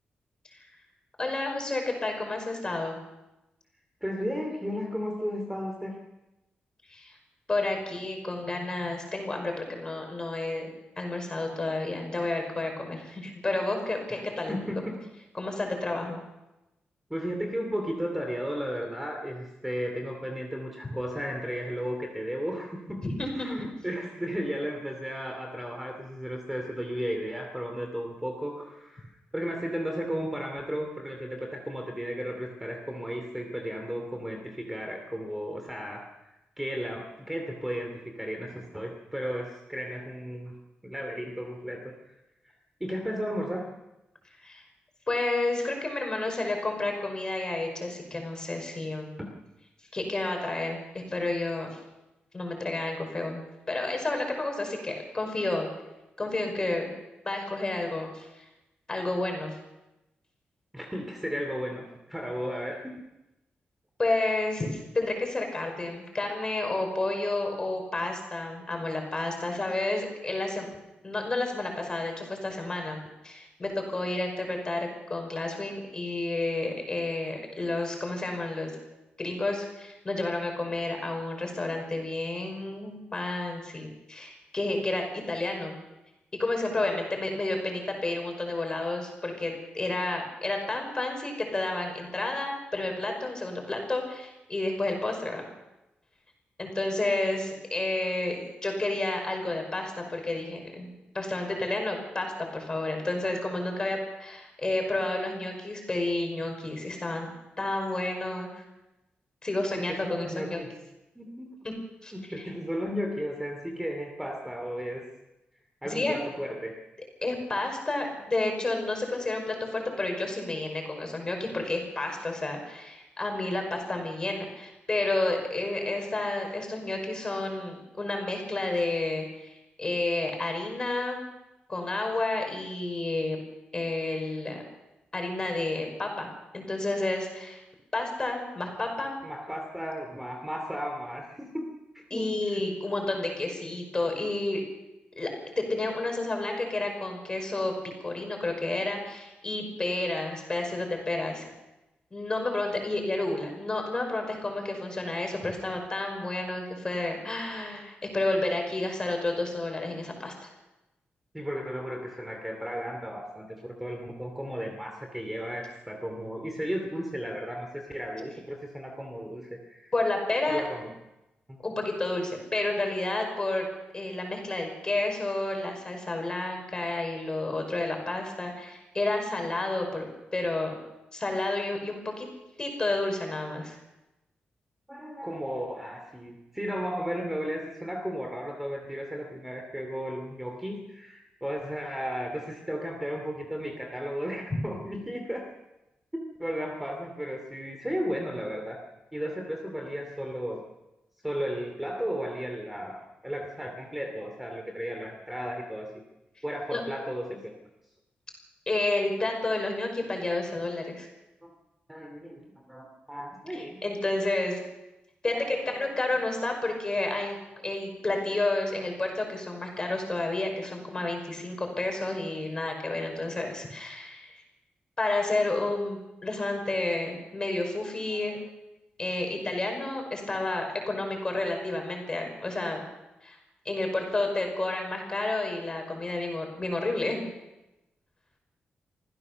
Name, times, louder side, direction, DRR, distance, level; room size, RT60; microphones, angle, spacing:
voice 1, 1.2-3.0 6.9-7.1 7.5-10.7 11.0-14.8 15.3-16.2 23.0-23.7 44.4-44.6 45.1-49.1 49.9-51.8 52.3-53.4 53.7-55.7 56.2-56.9 57.2-58.4 58.9-59.6 64.0-70.7 71.0-73.0 73.2-78.7 79.2-85.8 86.4-95.5 96.6-107.3 107.6-108.6 109.4-110.6 112.0-112.4 115.8-116.2 117.2-131.2 131.7-133.4 133.7-134.6 135.1-136.3 136.5-137.6 137.9-139.2 142.1-144.6 145.2-145.3 145.6-151.5 152.1-160.3 169.9-170.6 171.6-173.7 173.9-180.1 180.3-180.8 181.1-182.3 182.6-183.8 206.7-206.8 208.7-211.1 213.5-214.6 215.2-224.4 225.0-228.4 229.0-232.9 233.2-233.4 233.7-237.2, left 2 dB, 25° left, 3 dB, 5.4 m, -30 dB
voice 2, 4.0-6.0 14.1-14.2 14.5-15.0 17.1-23.0 23.3-29.1 29.3-36.1 36.6-40.5 40.8-41.9 42.8-43.7 46.3-46.4 49.2-49.3 60.7-63.0 109.7-110.7 111.2-111.5 112.1-115.1 115.8-116.8 139.2-141.7 141.9-142.6 161.3-169.9 170.5-170.9 171.5-171.6 184.9-195.5 196.1-198.8 199.1-200.6 201.2-205.9 206.4-207.5 211.4-211.5 211.9-213.8 215.3-215.9 228.1-228.4 232.6-232.8, equal, 5° right, 2 dB, 2.6 m, -34 dB
25.5 x 16.0 x 6.8 m, 0.97 s
wide cardioid pair, 160°, 3 cm